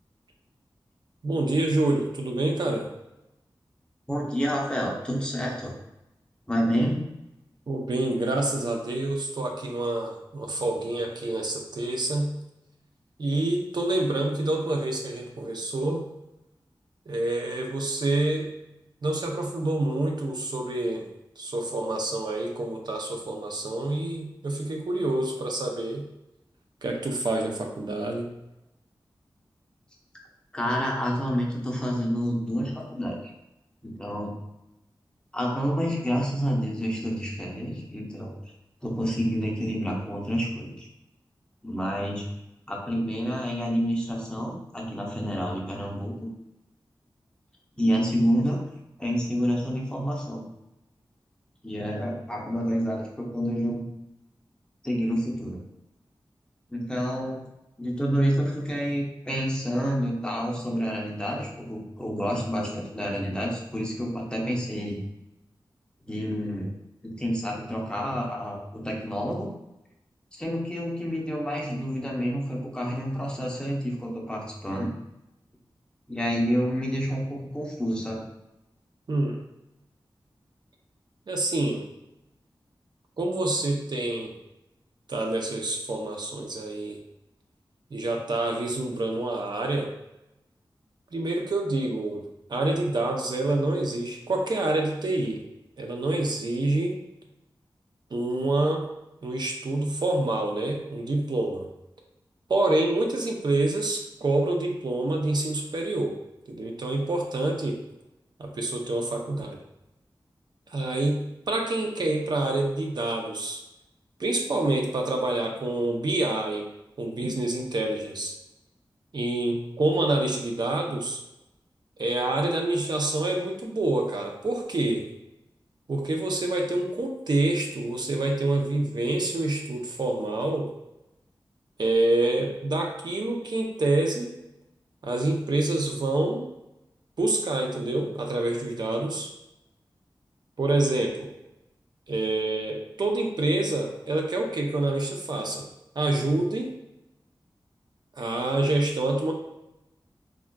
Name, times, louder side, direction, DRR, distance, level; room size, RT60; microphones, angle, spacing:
voice 1, 1.2-2.9 7.7-12.4 13.2-16.1 17.1-18.5 19.0-21.1 21.4-26.1 26.8-28.3 79.1-79.4 81.3-81.8 83.2-84.3 85.1-87.0 87.9-89.9 91.1-92.2 92.5-95.4 95.8-96.9 98.1-98.9 99.2-101.7 102.5-106.2 106.5-107.8 108.4-109.6 110.7-113.6 114.2-116.7 117.0-118.3 119.1-121.2 122.0-125.1 125.9-130.7 131.8-134.4 135.0-136.5 137.2-139.3 140.6-141.3 142.1-145.7 146.0-146.7 148.2-149.3, right 2 dB, 55° right, 2 dB, 0.5 m, -27 dB
voice 2, 4.1-5.7 6.5-7.0 30.5-33.2 33.8-34.4 35.3-38.4 38.8-40.9 41.6-42.3 42.7-46.3 47.8-48.6 49.0-50.5 51.6-53.9 54.8-55.6 56.7-57.4 57.8-65.0 66.1-66.8 67.0-69.5 70.3-74.9 76.1-78.2, equal, 10° left, -2 dB, 0.6 m, -28 dB
3.5 x 2.4 x 2.2 m, 0.90 s
wide cardioid pair, 100°, 9 cm